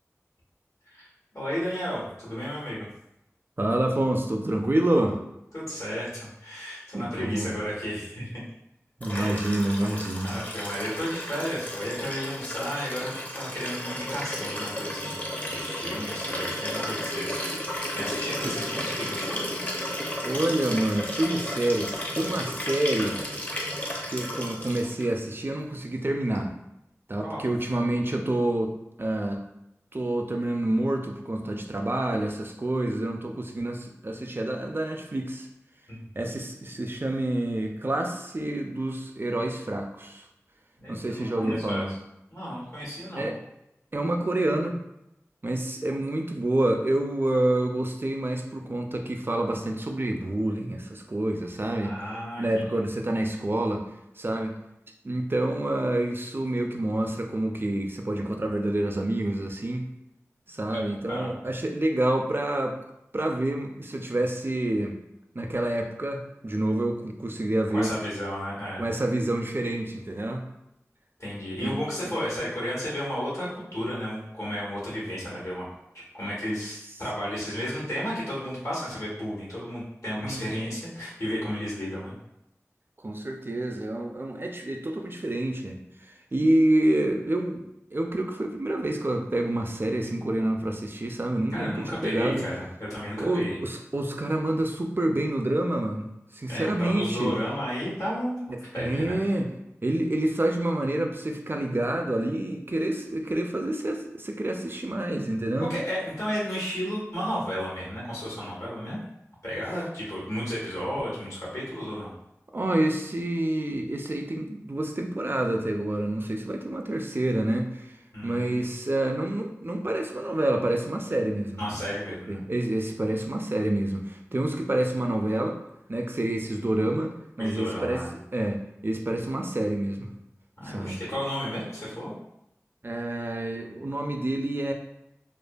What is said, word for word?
Fala aí, Daniel. Tudo bem, meu amigo? Fala, Afonso, tudo tranquilo? Tudo certo. Tô na preguiça Bom, agora aqui. imagina, imagina. Ah, foi, mas eu tô de férias, pô. Aí acabei de almoçar e agora eu tava querendo uma indicação de uma coisa assim. De filme, série, tem nada que seja. Tem assistido recentemente? Olha, mano, filme sério. Tem uma série que eu co- comecei a assistir e eu não consegui terminar, tá? Porque Qual? ultimamente eu tô, ah, tô terminando morto por conta de trabalho, essas coisas, eu não tô conseguindo ass- assistir. É da, é da Netflix. Hum, Essa se se chama Classe dos Heróis Fracos. Não sei se você Não já ouviu conheço essa. falar. Não, não conhecia não. É, é uma coreana, mas é muito boa. Eu ah, gostei mais por conta que fala bastante sobre bullying, essas coisas, sabe? Ah, Na época quando entendi. você tá na escola, sabe? Então, ah, isso meio que mostra como que você pode encontrar verdadeiros amigos, assim, sabe? Então, Ah, achei legal pra, pra ver se eu tivesse naquela época, de novo, eu conseguiria com essa ver visão, com né? essa visão diferente, entendeu? É, entendi. E o bom que você falou, essa é coreana, você vê uma outra cultura, né? Um- Como é uma outra vivência, né? Ver uma, tipo, como é que eles trabalham esse mesmo tema que todo mundo passa, né? Você vê bullying, todo mundo tem alguma Uhum. experiência e vê como eles lidam, né? Com certeza, é, um- é, um- é di- é totalmente diferente. Né? E eu, eu creio que foi a primeira vez que eu pego uma série assim coreana pra assistir, sabe? Eu nunca, Cara, nunca nunca tinha peguei, pegado. cara. Eu também nunca Pô, peguei. os, os caras mandam super bem no drama, mano. É, então, nos Sinceramente. doramas aí tá top, né? É, ele, ele faz de uma maneira pra você ficar ligado ali e querer, querer fazer você, você querer assistir mais, Porque entendeu? é, então é no estilo uma novela mesmo, né? Como se fosse uma novela mesmo. A pegada, tipo, muitos episódios, muitos capítulos ou não? Ó, esse, esse aí tem duas temporadas até agora. Não sei se vai ter uma terceira, né? Hum, Mas é, não, não, não parece uma novela, parece uma série mesmo. uma série mesmo, né? Esse, esse parece uma série mesmo. Tem uns que parece uma novela, né? Que seria esses dorama, Os mas esse doramas, parece, né? é, esse parece uma série mesmo, Ah, eu sabe? gostei. Qual é o nome mesmo que você falou? É, o nome dele é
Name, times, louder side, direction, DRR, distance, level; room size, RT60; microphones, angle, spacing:
voice 1, 1.3-2.9 5.5-8.4 9.1-9.5 10.2-17.3 17.9-19.4 27.2-27.5 40.8-41.8 42.3-43.3 51.8-52.7 61.1-61.3 67.7-68.9 71.2-75.6 76.1-82.1 91.5-92.6 92.9-93.6 96.5-98.4 98.7-99.2 105.6-109.0 109.4-112.1 118.1-118.7 121.6-122.4 127.4-128.1 130.6-132.1, equal, 75° left, -6 dB, 1.1 m, -33 dB
voice 2, 3.6-5.2 6.9-7.6 9.0-10.4 20.2-23.2 24.1-26.5 27.1-28.7 29.0-29.4 29.9-35.5 36.2-40.3 40.9-41.9 43.2-43.4 43.9-44.8 45.4-51.9 52.4-53.9 54.2-54.6 55.0-59.8 60.5-62.8 63.1-65.0 65.3-67.9 68.8-70.4 71.6-72.1 80.2-80.5 83.0-92.5 93.2-97.4 98.5-99.5 99.8-105.8 112.5-118.0 118.2-121.6 122.3-125.6 125.9-128.0 128.3-130.1 130.6-131.0 132.8-134.7, right 1 dB, 45° right, 3 dB, 0.4 m, -28 dB
Liquid, 9.0-25.1 26.3-26.4, equal, 30° left, 0.5 m, -33 dB
2.6 x 2.5 x 2.2 m, 0.83 s
wide cardioid pair, 40°, 5 cm